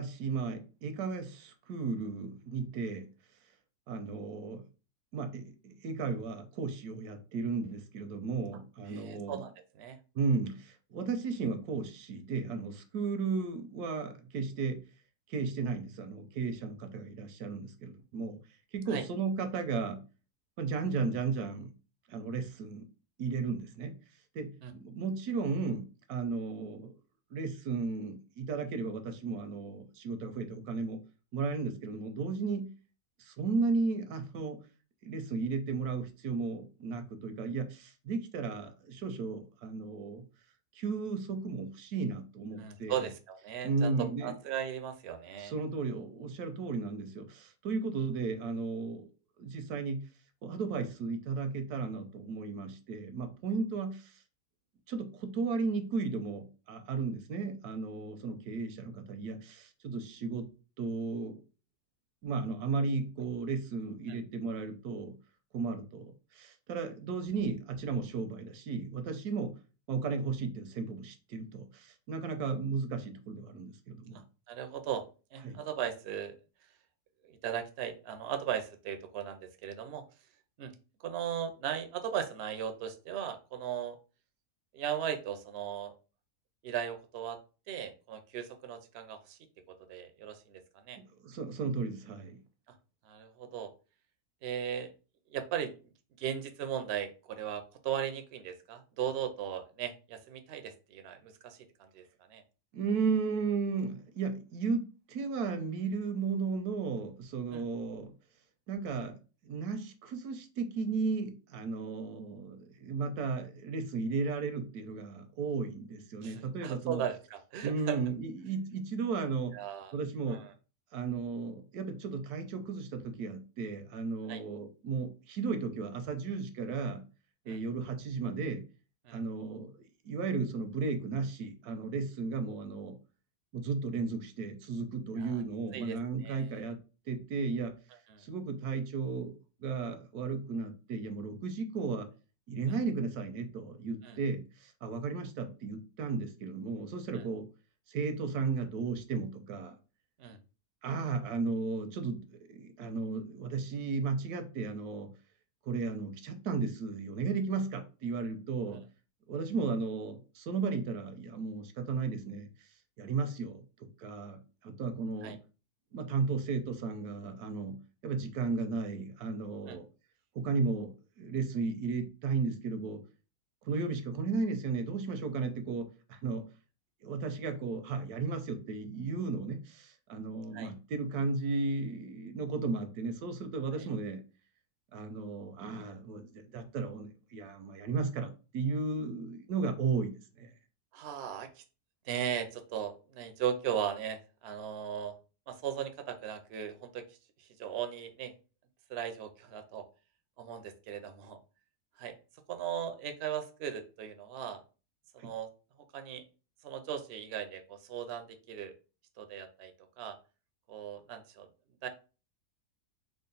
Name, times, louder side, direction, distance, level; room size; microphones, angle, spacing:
voice 1, 0.0-3.1 3.9-4.6 5.1-9.4 10.1-14.8 15.3-18.4 18.7-20.0 20.6-21.7 22.1-22.9 23.2-24.0 24.3-26.9 27.3-31.0 31.3-32.7 33.2-34.6 35.0-40.2 40.8-43.0 43.6-44.3 45.4-49.1 49.4-50.0 50.4-54.1 54.9-60.5 60.8-61.4 62.2-65.1 65.5-69.5 69.9-74.2 75.4-75.6 91.0-92.4 102.7-108.1 108.7-109.2 109.4-117.0 117.6-119.5 119.9-120.4 120.9-127.0 127.5-128.6 129.1-129.7 130.0-133.0 133.5-136.8 137.1-137.7 138.2-142.1 142.5-147.5 147.9-149.7 150.8-155.1 155.7-158.8 159.3-162.5 163.0-165.4 165.9-167.8 168.0-169.9 170.3-173.0 173.6-176.4 177.0-184.2 184.9-190.1 190.4-190.5 205.2-205.3, right 4 dB, 80° right, 1.1 m, -34 dB
voice 2, 8.9-10.0 18.9-19.0 24.6-24.7 42.6-45.5 74.5-75.0 75.3-76.4 77.2-80.0 80.6-80.7 81.0-84.0 84.7-85.9 86.6-87.4 87.7-89.4 89.9-90.6 90.8-91.0 93.0-93.7 94.4-94.9 95.3-95.7 96.2-102.0 102.3-102.4 107.5-107.6 116.2-118.0 119.5-119.9 120.3-120.5 124.3-124.4 127.5-127.6 129.0-129.2 135.2-135.4 135.7-136.0 136.2-136.5 138.1-138.2 142.7-142.8 144.0-144.2 147.1-147.2 150.2-150.4 158.7-158.8 165.2-165.4 169.7-169.8 180.5-180.7 183.8-183.9 190.9-191.6 192.1-195.1 195.5-197.0 197.4-198.3 198.9-199.8 200.4-201.4 202.0-202.1 202.5-204.6 205.1-205.5 205.9-206.2 206.6-208.7 209.2-209.7 210.0-210.2 210.7-211.5 211.8-211.9, right 9 dB, 65° right, 0.6 m, -37 dB
3.7 x 2.0 x 3.9 m
omnidirectional pair, 1.6 m